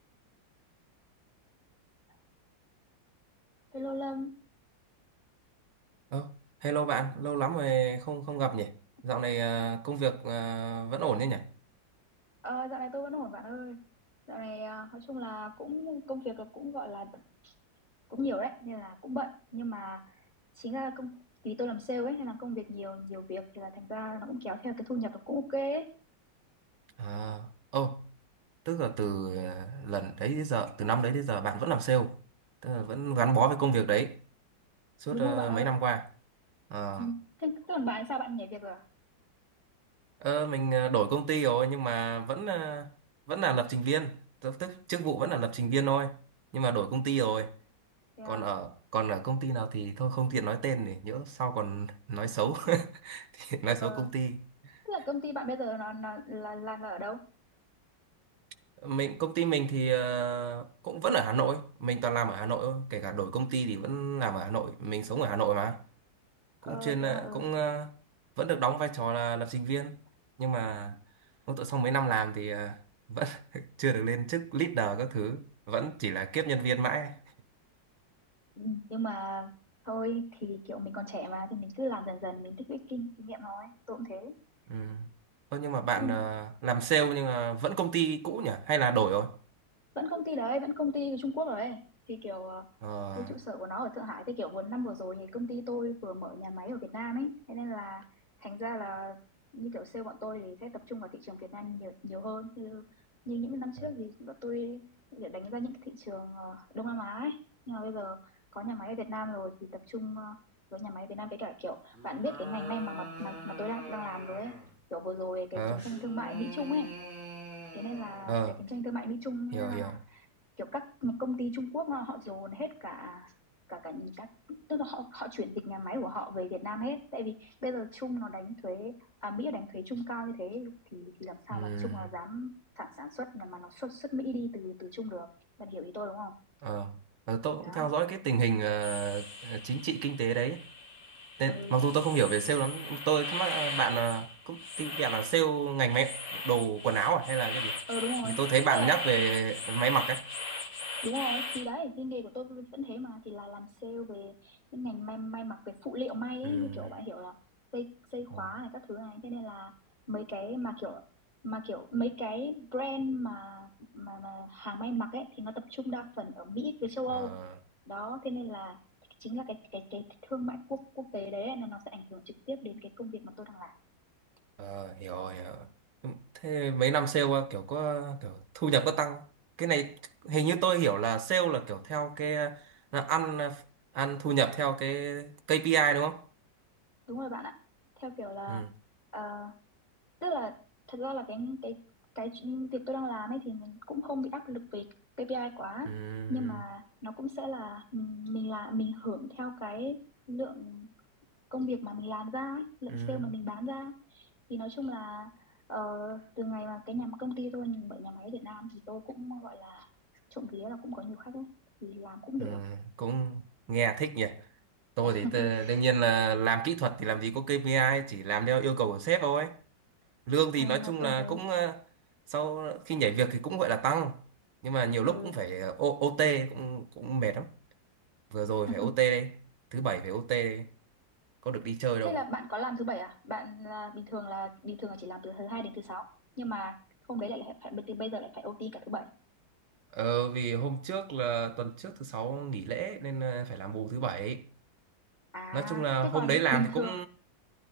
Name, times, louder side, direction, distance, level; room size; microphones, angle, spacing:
voice 1, 3.7-4.4 12.4-13.8 14.3-17.5 18.1-20.2 20.6-21.1 21.4-25.9 35.1-35.7 37.0-38.8 47.3-47.5 48.2-48.4 53.8-54.1 54.8-57.2 66.6-67.4 78.6-79.5 79.8-84.3 86.0-86.3 89.9-91.8 92.1-92.6 93.1-98.0 98.4-99.2 99.5-102.8 103.3-104.8 105.1-107.4 107.7-110.4 110.7-114.5 114.9-116.9 117.7-120.3 120.6-123.3 123.7-128.9 129.2-135.3 135.6-136.3 137.6-137.9 141.5-141.8 147.9-148.4 148.7-148.9 151.0-157.3 157.7-159.7 160.1-161.0 161.4-163.7 163.9-167.3 167.9-168.8 169.2-173.7 187.1-187.5 188.0-188.6 189.1-189.5 190.2-190.5 190.9-191.8 192.1-194.8 195.2-195.9 196.3-200.0 200.3-200.9 201.5-205.3 205.7-209.9 210.3-211.5 211.8-212.6 215.0-215.9 220.6-221.4 225.1-225.3 228.7-228.9 232.0-236.0 236.4-236.7 237.1-239.1 245.3-247.0, equal, 30° left, 1.0 m, -37 dB
voice 2, 6.6-8.7 9.0-11.5 27.0-28.0 28.7-32.1 32.6-34.2 35.0-36.0 36.7-37.1 40.2-42.9 43.3-46.2 46.5-47.5 48.2-54.8 58.8-65.8 66.6-67.9 68.4-70.0 70.4-71.0 71.5-72.8 73.1-77.2 84.7-85.1 85.5-89.4 92.8-93.3 115.5-115.8 118.3-118.6 119.5-120.0 131.5-132.0 136.6-137.0 137.3-140.6 141.4-147.8 148.2-150.3 156.4-156.8 158.3-158.5 167.1-167.5 174.6-175.7 176.0-179.3 179.6-180.0 180.2-183.6 183.9-186.2 188.5-188.7 195.9-196.5 202.9-203.3 212.4-214.4 215.0-219.6 220.3-221.8 222.3-224.2 224.6-227.5 228.3-229.4 229.7-230.7 231.4-232.1 239.9-244.4 245.5-247.1, right 7 dB, 70° right, 1.5 m, -30 dB
sound 1, 111.9-114.8 115.8-118.4, right 2 dB, 50° right, 5.9 m, -45 dB
sound 2, 138.8-151.7, left 3 dB, 85° left, 3.1 m, -38 dB
29.5 x 12.0 x 2.3 m
omnidirectional pair, 2.0 m